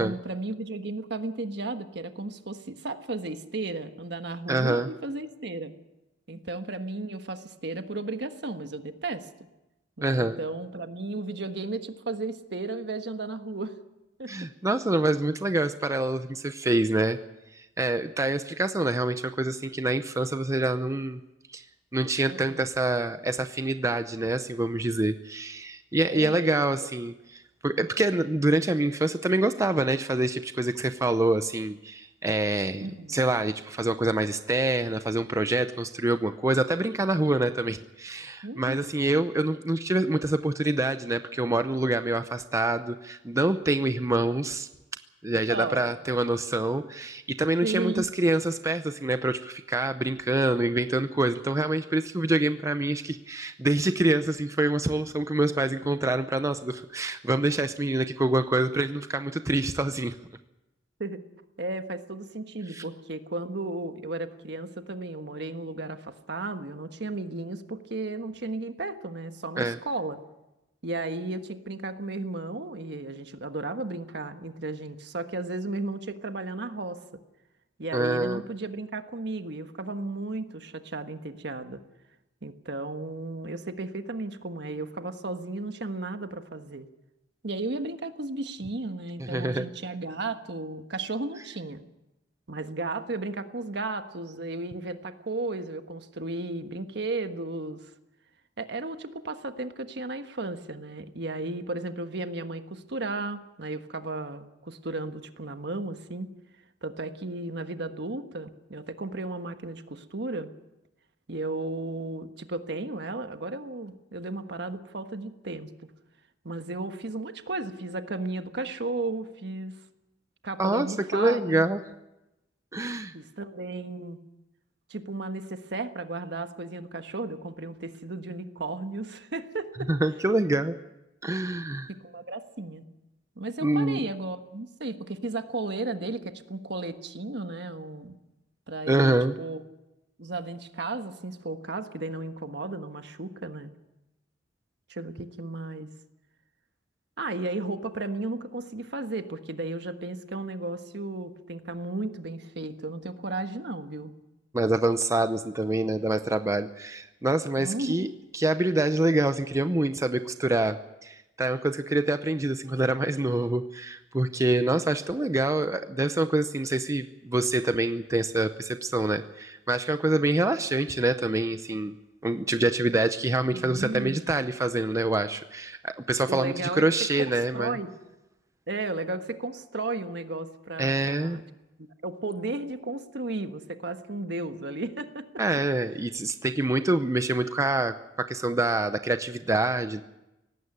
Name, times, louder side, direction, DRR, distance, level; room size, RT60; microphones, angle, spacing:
voice 1, 0.0-5.7 6.3-9.3 10.0-13.8 14.2-14.3 22.3-22.6 26.1-26.6 32.8-33.2 38.4-38.9 45.5-45.9 47.6-48.1 61.0-61.2 61.6-70.2 70.8-77.2 77.8-81.8 82.4-86.9 87.4-91.8 92.5-97.8 98.6-106.3 106.8-110.5 111.3-115.7 116.4-119.7 120.4-121.7 123.1-124.2 124.9-129.9 131.9-132.8 133.4-138.2 138.7-139.6 140.2-143.7 144.9-145.9 147.2-154.1 157.6-158.1 173.5-174.2 176.3-177.1 177.5-177.9 178.7-181.4 182.0-185.2, right 2 dB, 65° right, 8 dB, 1.4 m, -34 dB
voice 2, 4.5-4.9 10.0-10.4 14.3-17.2 17.5-21.2 21.5-21.6 21.9-44.7 45.2-60.2 62.7-62.8 69.6-69.8 77.9-78.4 89.2-89.6 120.6-120.9 121.1-121.8 122.7-123.1 129.9-130.7 131.2-131.9 133.6-134.0 138.9-139.4 154.5-158.1 158.3-171.9 172.2-177.8 180.8-181.4 185.4-190.0, right 2 dB, 15° right, 10 dB, 0.6 m, -26 dB
18.0 x 15.5 x 9.8 m, 0.97 s
head